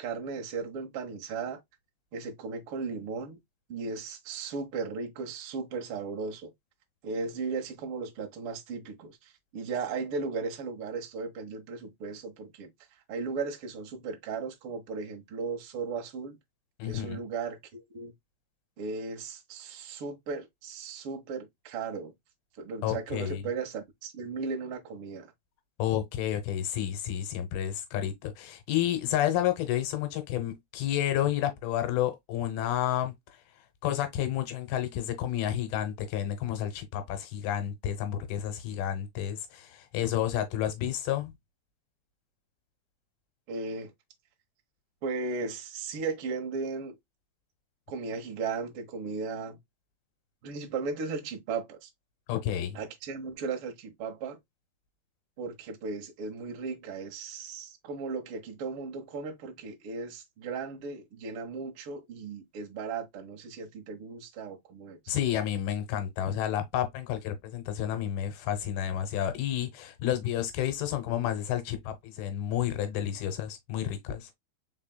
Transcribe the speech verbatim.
carne de cerdo empanizada que se come con limón y es súper rico, es súper sabroso. Es, yo diría así como los platos más típicos. Y ya hay de lugares a lugares, todo depende del presupuesto, porque hay lugares que son súper caros, como por ejemplo Zorro Azul, es un Ujú. lugar que es súper, súper caro. O sea Ok, que uno se puede gastar cien mil en una comida. ok, ok, sí, sí, siempre es carito. Y sabes algo que yo he visto mucho que m- quiero ir a probarlo, una cosa que hay mucho en Cali que es de comida gigante, que venden como salchipapas gigantes, hamburguesas gigantes. Eso, o sea, ¿tú lo has visto? Eh, pues sí, aquí venden comida gigante, comida, principalmente salchipapas. Ok, Aquí se da mucho la salchipapa porque pues es muy rica, es como lo que aquí todo el mundo come porque es grande, llena mucho y es barata. No sé si a ti te gusta o cómo es. sí, a mí me encanta, o sea, la papa en cualquier presentación a mí me fascina demasiado. Y los videos que he visto son como más de salchipapa y se ven muy red deliciosas, muy ricas.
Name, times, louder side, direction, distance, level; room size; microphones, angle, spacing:
voice 1, 0.0-1.6 2.1-3.4 3.7-6.5 7.0-16.4 16.8-18.1 18.8-22.1 22.5-25.3 43.5-43.9 45.0-47.0 47.9-49.6 50.4-51.9 52.7-54.4 55.4-65.2, right 4 dB, 85° right, 1.2 m, -36 dB
voice 2, 16.8-17.2 22.8-23.4 25.8-33.1 33.8-41.3 52.3-52.8 65.1-74.3, left 11 dB, 85° left, 2.8 m, -30 dB
4.7 x 4.4 x 2.2 m
omnidirectional pair, 4.2 m